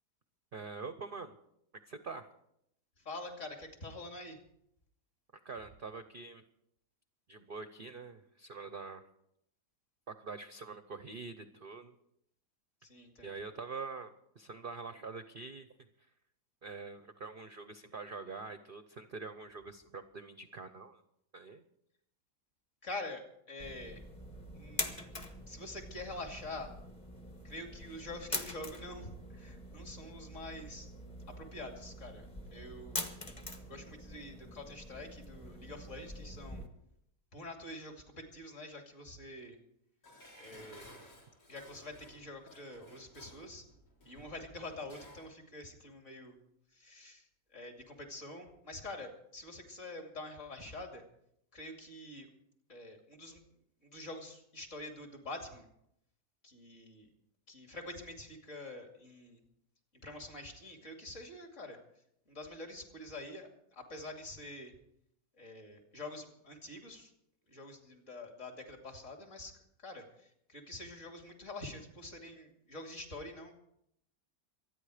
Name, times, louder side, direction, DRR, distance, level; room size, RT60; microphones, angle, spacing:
voice 1, 0.5-1.4 1.9-2.3 5.4-6.4 7.3-9.0 10.1-11.9 13.2-15.7 16.6-21.0 21.3-21.6, right 4 dB, 50° right, 10 dB, 0.6 m, -45 dB
voice 2, 3.0-4.4 12.8-13.3 22.8-24.0 24.5-25.0 25.5-26.7 27.4-30.9 31.4-32.3 32.5-33.0 33.6-36.6 37.3-39.6 40.4-40.9 41.5-43.6 44.0-46.4 46.7-47.2 47.5-51.0 51.5-52.3 52.7-53.4 53.8-55.7 56.4-57.1 57.5-59.4 60.0-61.8 62.3-64.7 65.4-67.1 67.5-69.5 69.8-73.5, left 2 dB, 45° left, 3 dB, 2.9 m, -46 dB
sound 1, 23.6-36.7, left 1 dB, 20° left, 1.3 m, -44 dB
Dishes pots and pans, 40.0-45.3 45.7-45.8, equal, 85° left, 4.7 m, -56 dB
25.0 x 9.6 x 5.0 m, 0.76 s
omnidirectional pair, 1.8 m